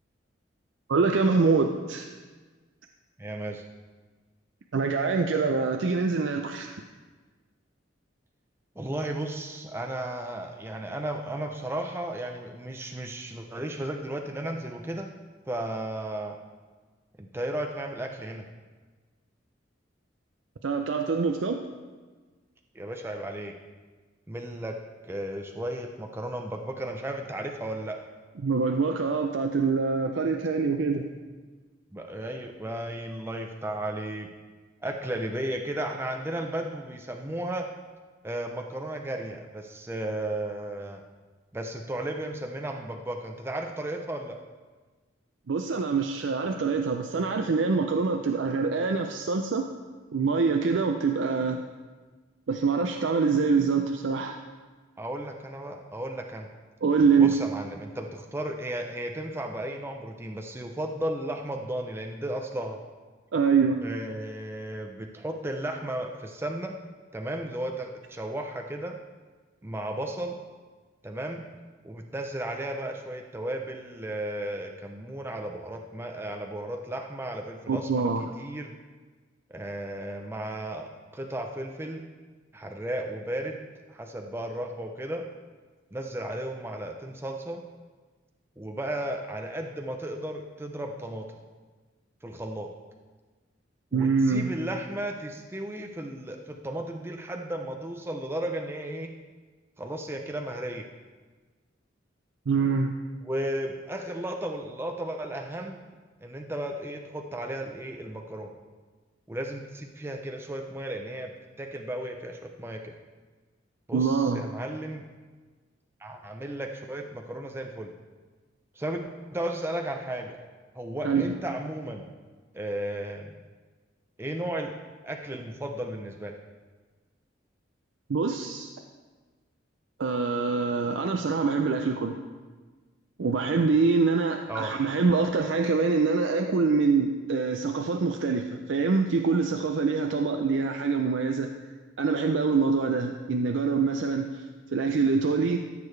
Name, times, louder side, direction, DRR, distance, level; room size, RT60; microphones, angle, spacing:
voice 1, 0.9-2.1 4.7-6.8 20.6-21.6 28.4-31.1 45.5-49.7 50.1-51.6 52.5-54.4 56.8-57.3 63.3-63.8 77.7-78.3 93.9-94.5 102.5-102.9 113.9-114.4 121.0-121.2 128.1-128.7 130.0-132.2 133.2-141.5 142.0-144.4 144.7-145.6, right 4 dB, 80° right, 4 dB, 0.5 m, -25 dB
voice 2, 3.2-3.6 8.8-15.1 15.5-16.4 17.2-18.4 22.7-23.5 24.3-24.8 25.0-28.0 31.9-34.3 34.8-37.7 38.2-41.0 41.5-44.4 55.0-56.5 57.2-62.8 63.8-66.7 67.1-69.0 69.6-70.4 71.0-71.4 71.8-78.1 78.4-78.7 79.5-82.0 82.5-83.6 83.9-85.2 85.9-87.6 88.6-91.3 92.2-92.7 93.9-99.1 99.8-100.9 103.2-105.8 106.2-108.5 109.3-111.3 111.6-112.9 113.9-115.1 116.0-117.9 118.7-119.0 119.3-120.4 120.7-122.1 122.5-123.3 124.2-124.7 125.0-126.4 134.5-134.7, right 1 dB, 15° right, 3 dB, 0.5 m, -34 dB
14.0 x 6.8 x 3.2 m, 1.4 s
head